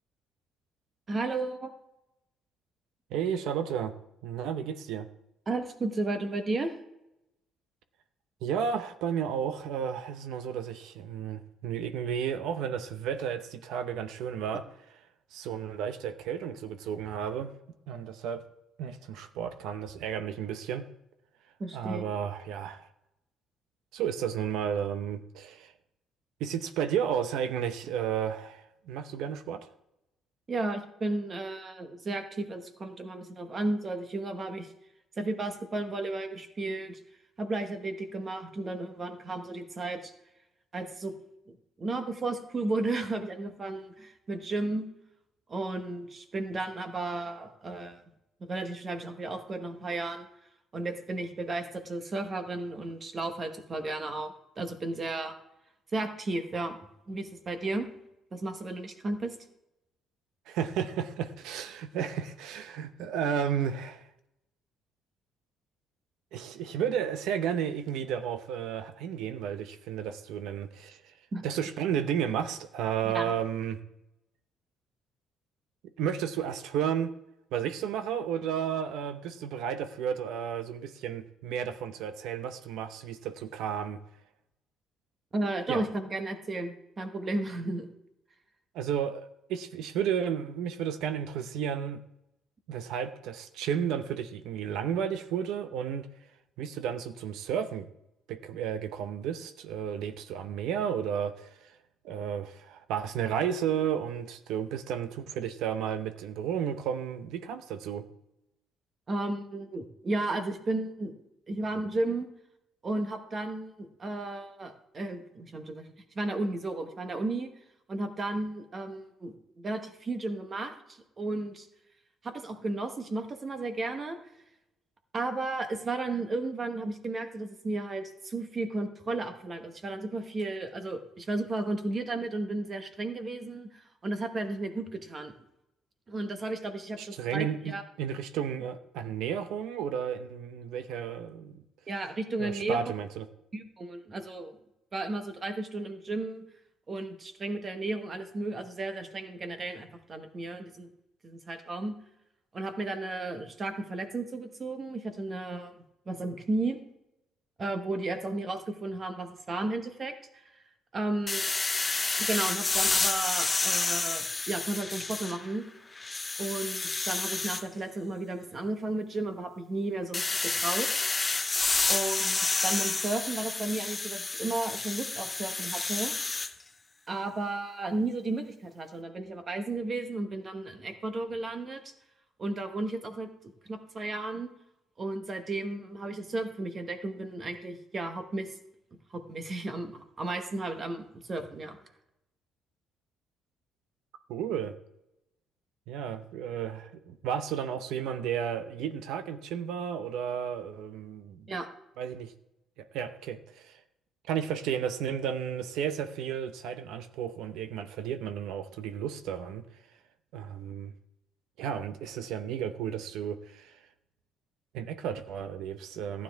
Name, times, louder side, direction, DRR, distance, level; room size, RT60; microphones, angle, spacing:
voice 1, 1.1-1.7 5.5-6.7 21.6-22.0 30.5-34.7 35.2-37.0 37.4-40.1 40.7-41.1 41.5-44.9 45.5-48.0 48.4-50.3 50.7-55.3 55.9-56.8 57.1-57.9 58.3-59.3 71.3-71.5 73.0-73.3 85.3-87.9 109.1-111.1 111.5-112.3 112.8-117.5 117.9-121.7 122.2-124.2 125.1-135.3 136.1-137.8 141.9-142.8 143.5-144.6 144.9-146.5 146.9-150.9 151.2-151.9 152.5-155.7 156.1-156.8 157.6-160.4 160.9-161.5 162.2-165.6 166.4-170.9 171.9-176.1 177.1-181.9 182.4-183.3 183.6-184.5 185.0-188.5 189.1-191.8 201.5-201.7, right 2 dB, 25° right, 7 dB, 1.0 m, -34 dB
voice 2, 3.1-3.9 4.2-5.1 8.4-14.6 15.3-17.5 17.9-18.4 18.8-20.9 21.7-22.9 23.9-25.7 26.4-29.7 60.5-64.0 66.3-71.1 71.4-73.8 76.0-77.1 77.5-84.0 85.7-85.8 88.7-92.0 92.7-96.1 96.6-97.9 98.3-101.7 102.0-108.1 137.0-141.6 142.4-143.3 194.3-194.8 195.9-201.5 202.0-202.3 202.9-203.8 204.3-209.7 210.3-210.9 211.6-213.8 214.7-216.2, right 8 dB, 75° right, 10 dB, 0.7 m, -33 dB
sound 1, 161.3-165.6 166.0-167.6 170.1-176.5, left 3 dB, 15° left, 0.5 m, -30 dB
14.5 x 9.5 x 3.4 m, 0.86 s
cardioid pair, 175°, 0 cm